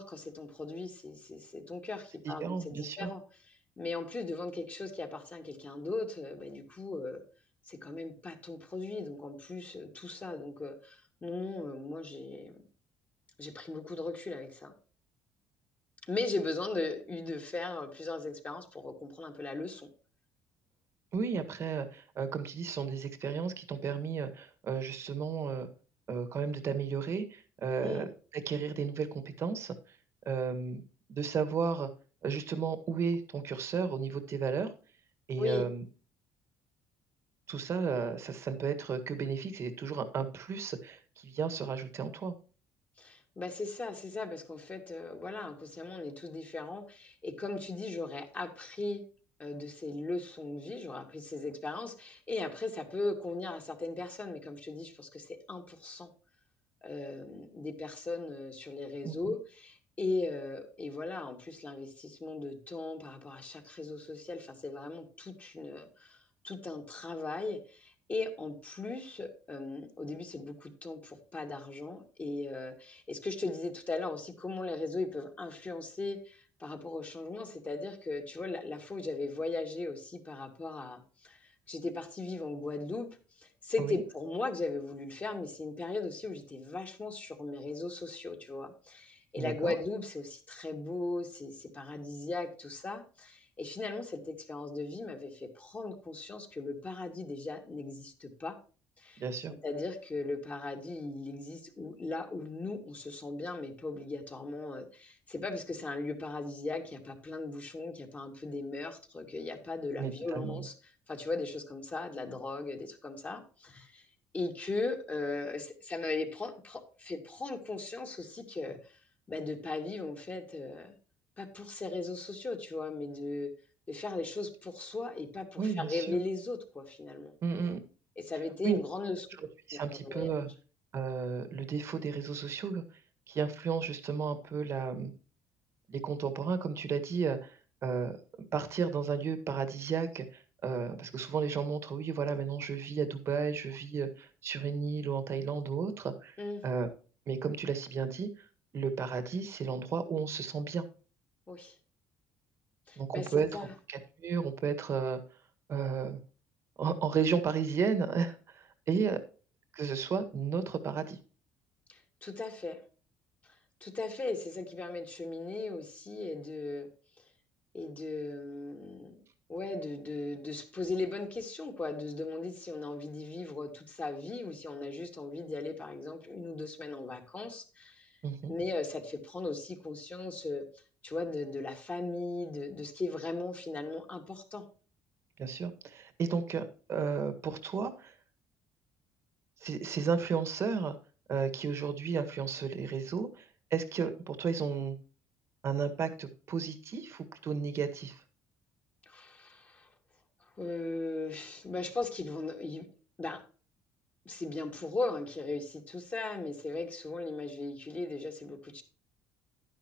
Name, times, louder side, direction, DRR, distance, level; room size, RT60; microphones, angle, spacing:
voice 1, 0.0-3.2 3.8-7.2 7.7-12.5 13.4-14.7 16.1-19.9 27.8-28.1 35.4-35.6 43.0-49.0 49.4-56.1 56.8-66.2 66.4-83.1 83.4-98.6 99.0-99.2 99.6-110.7 111.1-114.1 114.3-119.0 119.3-120.9 121.4-123.5 123.9-127.3 128.2-129.3 129.7-130.3 146.4-146.6 151.5-151.8 152.9-153.7 161.9-162.8 163.4-166.9 167.2-167.3 167.7-169.1 169.5-178.1 178.5-184.6 199.1-199.9 200.6-202.9 203.2-203.4 204.3-208.8, left 3 dB, 25° left, 2 dB, 2.2 m, -38 dB
voice 2, 2.2-3.1 21.1-25.7 26.1-28.1 28.3-30.0 30.2-30.8 31.1-31.9 32.2-34.7 35.3-35.8 37.5-42.3 59.0-59.3 83.8-84.0 89.4-89.7 99.2-99.5 110.0-110.6 125.6-126.2 127.4-127.8 128.6-128.8 129.7-130.5 130.9-132.8 133.3-135.1 135.9-138.2 138.5-146.4 146.6-146.9 147.3-148.4 148.7-150.8 153.0-153.6 153.9-155.2 155.7-156.2 156.8-159.2 159.7-161.2 178.2-178.5 185.4-188.1 189.6-190.9 191.3-195.0 195.6-198.2, right 6 dB, 45° right, 10 dB, 1.7 m, -33 dB
11.0 x 10.0 x 3.0 m, 0.36 s
cardioid pair, 110°, 6 cm